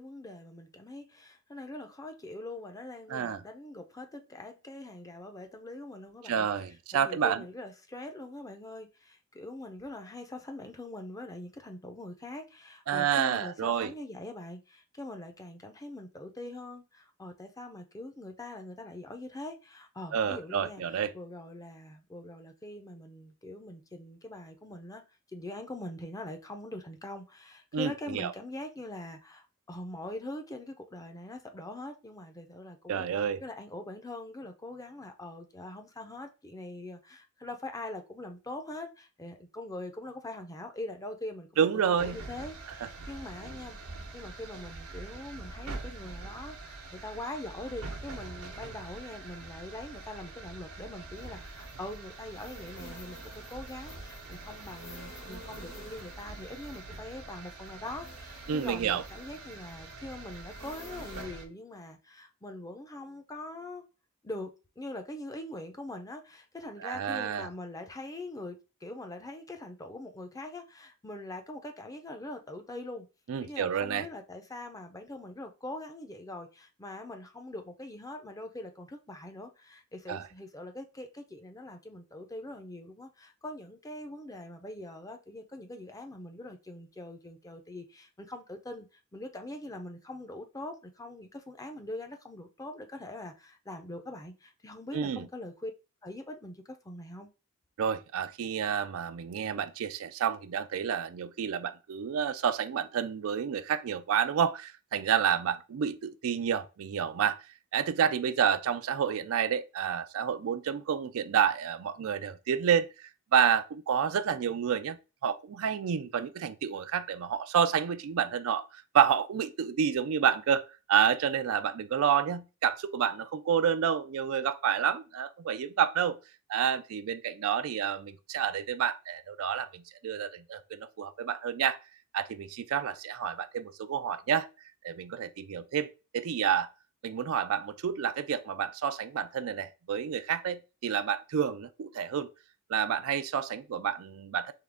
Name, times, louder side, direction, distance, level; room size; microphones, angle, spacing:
voice 1, 0.0-6.5 6.9-25.0 25.3-41.5 41.7-43.8 44.1-63.8 64.2-73.1 73.4-88.9 89.1-95.7 96.0-97.3, left 1 dB, 15° left, 0.6 m, -43 dB
voice 2, 3.1-3.4 6.2-7.4 12.9-13.9 20.1-21.1 27.7-28.3 32.9-33.4 41.6-42.2 58.5-59.0 66.8-67.5 73.3-74.1 80.1-80.3 94.9-95.3 97.8-107.4 107.7-115.0 115.2-120.6 120.9-126.2 126.5-131.8 132.1-134.5 134.8-136.7 137.0-142.3 142.7-144.5, right 8 dB, 65° right, 0.4 m, -29 dB
sound 1, 42.0-61.4, right 3 dB, 85° right, 1.0 m, -45 dB
Honey Bees Buzzing, 51.1-61.2, left 1 dB, 90° left, 2.1 m, -52 dB
3.7 x 3.2 x 3.5 m
head